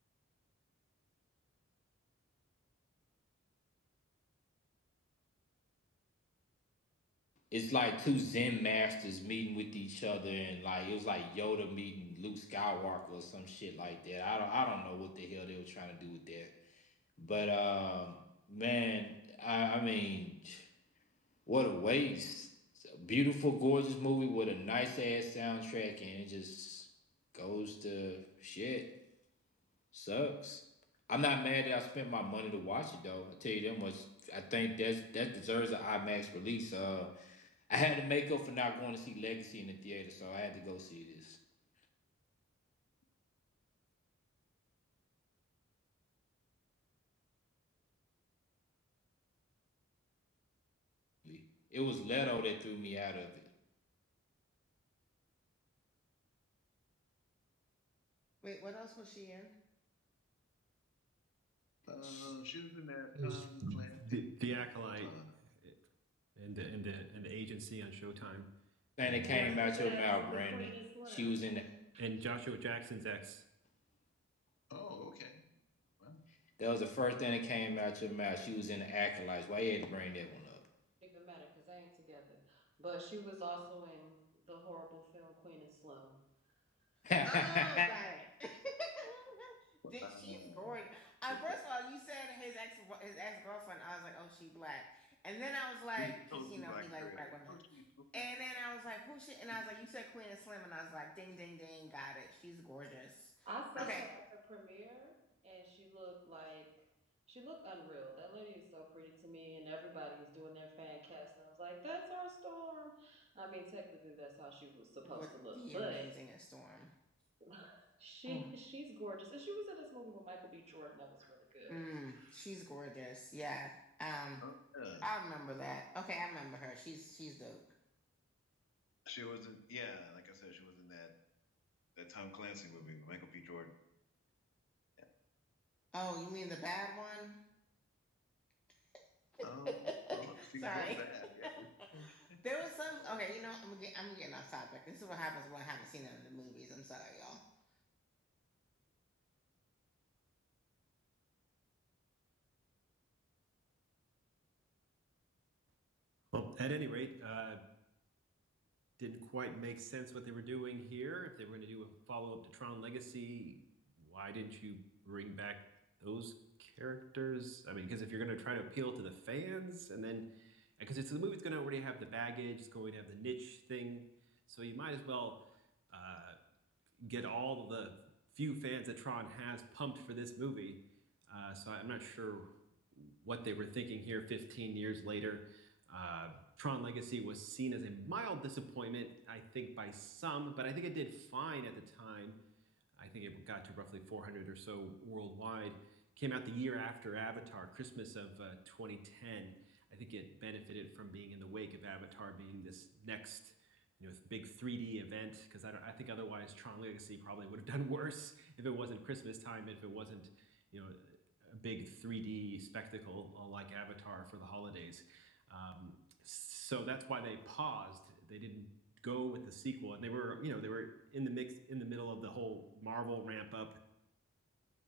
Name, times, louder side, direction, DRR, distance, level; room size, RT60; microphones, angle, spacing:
voice 1, 7.5-16.5 17.2-18.2 18.5-20.7 21.5-22.5 22.8-26.9 27.3-28.8 29.9-30.6 31.1-41.4 51.2-51.4 51.7-53.3 62.1-62.3 69.0-70.7 71.1-71.6 76.6-80.6 87.0-87.9, left 2 dB, 35° left, 7 dB, 0.8 m, -37 dB
voice 2, 58.4-59.5 87.2-89.6 89.9-96.1 96.5-97.5 98.1-103.3 103.8-104.0 115.0-115.3 115.5-116.9 118.3-118.5 121.7-124.4 125.0-127.6 135.9-137.4 139.7-141.0 141.4-141.5 141.8-147.4, equal, 5° left, 1 dB, 0.5 m, -46 dB
voice 3, 61.9-64.7 65.0-65.4 67.2-67.3 69.0-69.2 74.7-75.5 76.0-76.2 89.8-90.8 91.3-91.4 96.0-97.8 98.1-98.2 103.7-104.0 124.4-125.0 129.1-131.1 132.0-133.8 135.0-135.1 139.4-139.8 140.1-141.7 141.9-142.4 143.0-143.2, left 4 dB, 75° left, 9 dB, 0.8 m, -49 dB
voice 4, 63.2-65.1 65.6-65.7 66.4-68.4 69.0-69.6 72.0-73.4 156.3-157.6 159.0-163.6 164.0-164.8 165.1-165.6 166.0-166.3 166.6-174.0 174.5-175.3 175.9-176.4 177.0-177.9 178.4-180.8 181.3-182.5 183.0-192.3 193.0-195.7 196.2-199.5 199.9-203.5 204.0-210.3 210.7-218.7 219.0-223.8, right 4 dB, 65° right, 10 dB, 0.7 m, -44 dB
voice 5, 69.2-71.4 71.9-72.0 81.0-86.1 103.5-104.2 104.5-105.1 105.4-106.6 107.3-116.1 117.4-122.5, right 1 dB, 30° right, 0 dB, 1.7 m, -49 dB
8.7 x 5.0 x 7.1 m, 0.84 s
head